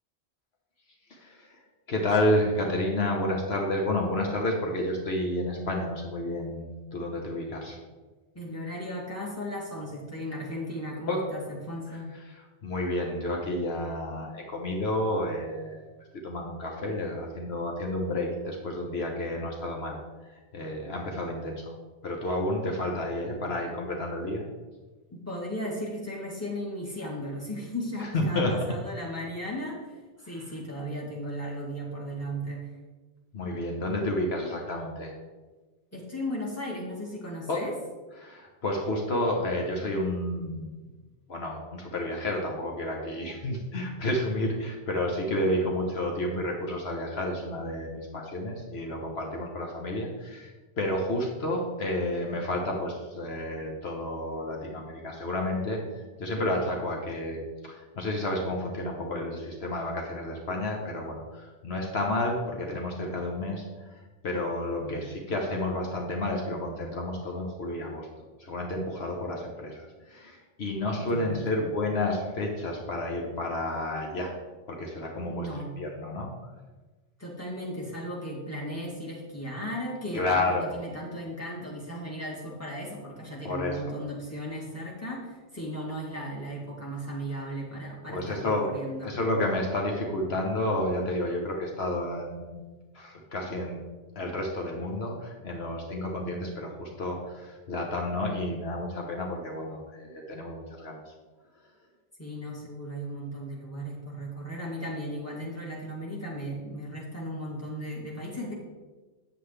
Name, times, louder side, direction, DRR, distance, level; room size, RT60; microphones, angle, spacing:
voice 1, 1.1-1.6 1.9-7.8 11.1-11.2 11.9-15.8 16.1-20.0 20.5-21.7 22.0-24.4 28.1-28.5 33.3-35.1 37.5-37.6 38.2-40.7 41.3-57.4 57.6-64.0 64.2-68.1 68.4-74.3 74.7-75.5 75.8-76.5 80.1-80.7 83.4-83.9 88.1-88.7 89.0-92.6 92.9-93.8 94.1-101.0, left 1 dB, 70° left, 0 dB, 1.3 m, -30 dB
voice 2, 8.3-12.1 25.1-32.6 35.9-37.7 64.8-65.0 71.1-71.6 75.3-75.7 77.2-89.1 102.2-108.5, equal, 15° left, -5 dB, 2.2 m, -36 dB
9.0 x 7.7 x 3.3 m, 1.3 s
omnidirectional pair, 1.1 m